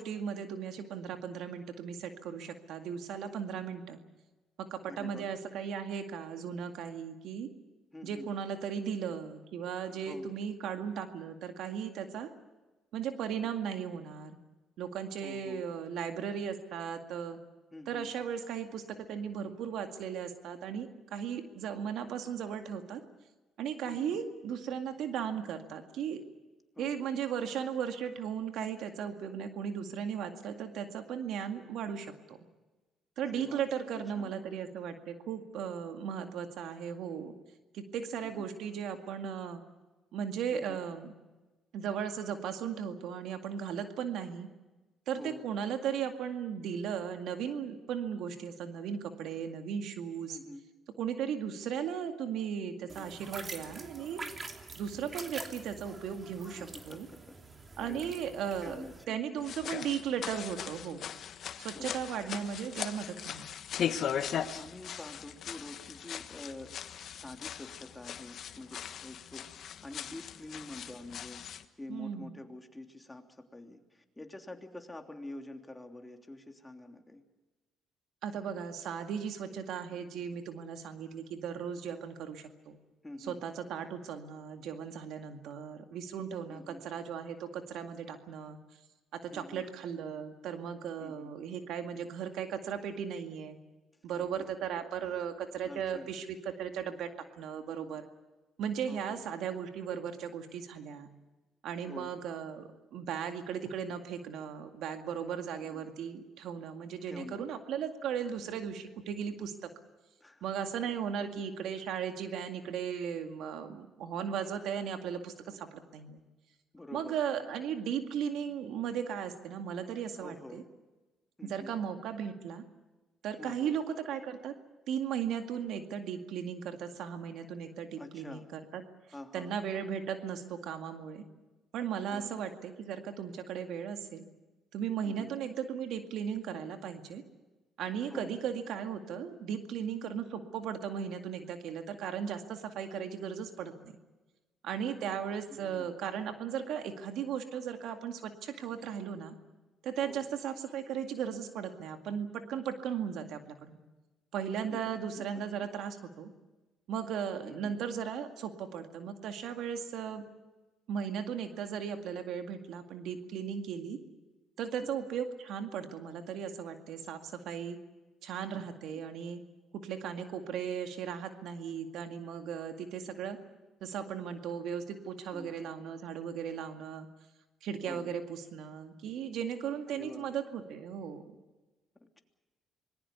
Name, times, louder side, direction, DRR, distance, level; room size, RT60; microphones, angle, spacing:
voice 1, 0.0-4.0 4.6-7.5 8.0-12.3 12.9-14.4 14.8-17.4 17.9-23.0 23.6-26.2 26.8-32.4 33.2-37.3 37.7-39.6 40.1-41.1 41.7-44.5 45.1-50.4 51.0-54.2 54.8-57.1 57.8-61.0 61.6-63.4 71.9-72.3 78.2-82.8 83.3-88.6 89.1-93.6 94.0-97.1 97.4-98.1 98.6-101.1 101.6-109.5 110.4-116.2 116.9-120.6 121.4-122.6 123.2-124.5 124.9-128.8 129.3-131.2 131.7-134.3 134.7-137.2 137.8-144.0 144.6-149.3 149.8-153.8 154.3-156.3 156.9-160.2 160.9-164.0 164.6-167.8 168.2-169.4 169.7-173.4 173.8-177.1 177.6-181.2, right 8 dB, 75° right, 6 dB, 2.1 m, -37 dB
voice 2, 4.9-5.3 7.9-8.3 10.0-10.3 13.4-13.5 15.2-15.6 17.7-18.1 23.8-24.2 26.7-27.1 33.2-33.6 33.9-34.3 38.2-38.5 40.5-40.8 45.2-45.4 50.3-50.6 56.4-57.4 57.8-58.2 58.6-59.3 61.7-61.9 64.5-66.7 67.1-77.2 83.0-83.4 86.5-86.8 89.3-89.7 91.0-91.3 94.2-94.4 95.6-96.1 98.9-99.2 101.9-102.1 105.5-105.8 107.1-107.4 110.2-110.5 111.2-111.3 116.7-117.5 120.2-120.6 121.4-121.7 123.4-123.8 128.0-128.5 129.1-129.5 132.1-132.4 135.0-135.3 138.1-138.3 144.8-145.2 145.5-145.9 150.0-150.2 154.6-155.3 155.6-155.7 157.4-157.7 164.8-165.1 168.9-169.0 175.3-175.5 177.8-178.1 179.9-180.3, left 2 dB, 15° left, 4 dB, 3.1 m, -47 dB
sound 1, 52.9-59.0, right 3 dB, 35° right, 3.0 m, -46 dB
sound 2, 59.4-71.6, left 9 dB, 65° left, 1.2 m, -39 dB
25.5 x 21.0 x 7.0 m, 1.2 s
supercardioid pair, 70°, 0 cm